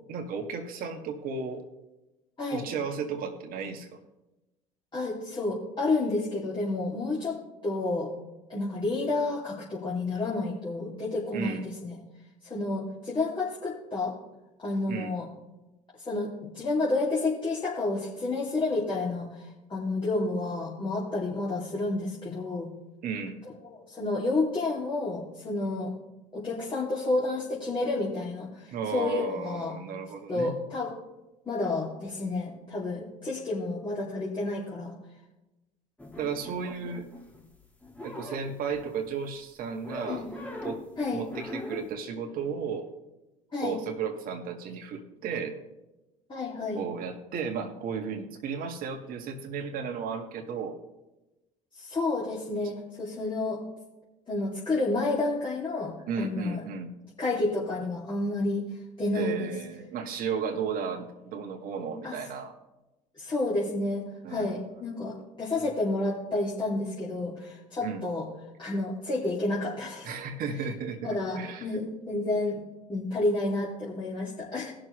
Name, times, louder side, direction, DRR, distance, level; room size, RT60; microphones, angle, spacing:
voice 1, 0.1-1.6 2.5-4.0 11.3-11.6 14.9-15.1 23.0-23.4 28.7-30.5 36.2-37.1 38.0-40.3 40.6-40.8 41.1-42.9 43.6-45.6 46.7-50.8 56.1-56.9 59.1-62.5 64.2-64.6 65.6-65.7 67.8-68.1 70.0-71.7, right 6 dB, 55° right, 4 dB, 1.7 m, -34 dB
voice 2, 4.9-8.1 8.5-12.0 12.4-14.2 14.6-15.2 16.0-16.3 16.5-22.7 23.6-25.9 26.3-29.7 30.3-30.9 31.5-34.9 40.0-40.3 41.0-41.2 43.5-43.7 46.3-46.8 51.7-53.6 54.3-56.6 57.2-58.6 59.0-59.5 62.0-62.2 63.2-68.2 68.6-70.1 71.0-72.6 72.9-74.7, left 2 dB, 30° left, -6 dB, 2.8 m, -30 dB
sound 1, 36.0-37.5 37.8-39.1 39.8-40.9 41.3-41.9, left 2 dB, 10° left, 1.9 m, -41 dB
19.0 x 6.5 x 3.2 m, 1.0 s
hypercardioid pair, 70°, 17 cm